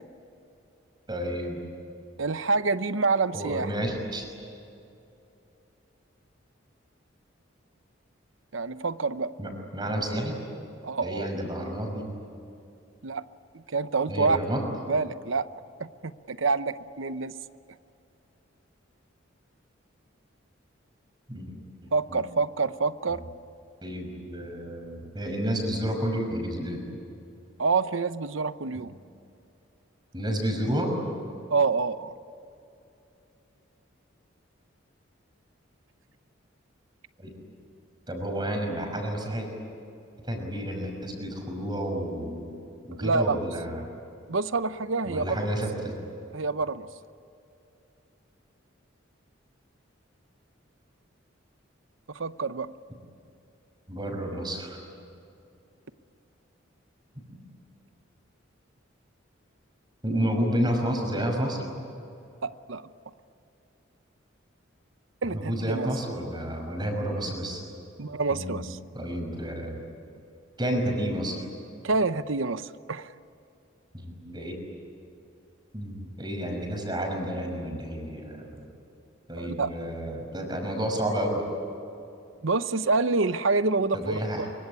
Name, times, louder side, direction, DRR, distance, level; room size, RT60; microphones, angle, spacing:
voice 1, 1.1-1.6 3.3-4.3 9.4-10.4 11.0-12.1 14.1-14.6 21.3-21.5 21.8-22.2 23.8-26.8 30.1-31.0 37.2-37.3 38.1-39.5 40.2-42.5 42.9-43.9 45.1-45.9 53.9-54.8 60.0-61.7 65.3-67.6 68.3-68.6 68.9-69.8 70.6-71.5 73.9-74.6 75.7-78.6 79.3-81.4 83.9-84.5, equal, 20° right, 3 dB, 5.7 m, -30 dB
voice 2, 2.2-3.7 8.5-9.3 10.8-11.3 13.0-13.2 13.7-14.4 14.9-15.5 15.8-17.4 21.9-23.2 27.6-28.9 31.5-32.1 42.9-43.4 44.3-45.4 46.3-46.9 52.1-52.7 62.4-62.9 65.2-65.9 68.0-68.8 71.8-73.1 79.4-79.7 82.4-84.5, right 4 dB, 75° right, 13 dB, 0.8 m, -27 dB
24.5 x 24.0 x 9.8 m, 2.7 s
head